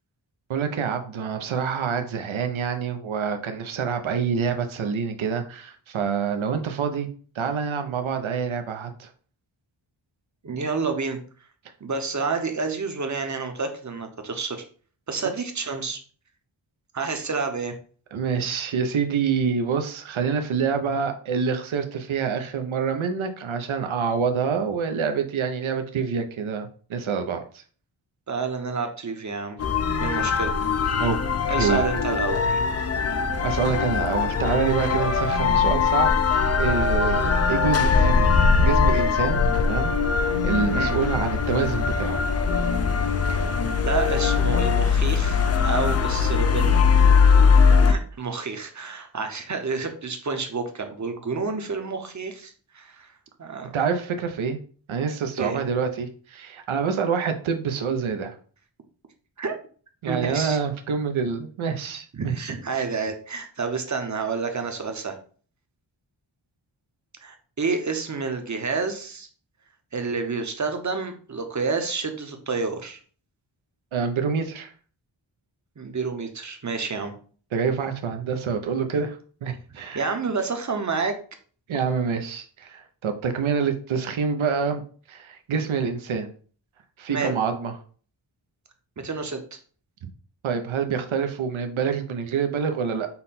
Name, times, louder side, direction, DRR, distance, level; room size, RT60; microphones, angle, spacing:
voice 1, 0.5-7.1 7.4-9.1 17.0-17.2 18.1-27.6 31.0-31.2 31.6-31.8 33.4-36.1 36.6-42.2 53.7-54.6 54.9-58.3 60.0-62.5 62.7-62.8 73.9-74.7 77.5-80.0 81.7-84.8 85.1-86.3 87.0-87.7 90.0-90.1 90.4-93.1, right 6 dB, 85° right, 6 dB, 0.7 m, -27 dB
voice 2, 10.4-11.2 11.8-14.6 15.1-16.0 16.9-17.7 28.3-29.6 30.0-30.5 31.5-32.6 40.7-40.9 43.9-46.9 47.8-53.1 53.4-53.7 55.4-55.6 59.4-59.6 60.1-60.6 62.1-65.2 67.2-69.3 69.9-73.0 75.8-77.2 79.9-81.1 87.1-87.3 89.0-89.4, right 4 dB, 40° right, 6 dB, 0.8 m, -29 dB
sound 1, 29.6-47.9, left 5 dB, 35° left, 0.4 m, -21 dB
5.5 x 2.1 x 4.2 m, 0.43 s
wide cardioid pair, 80°, 46 cm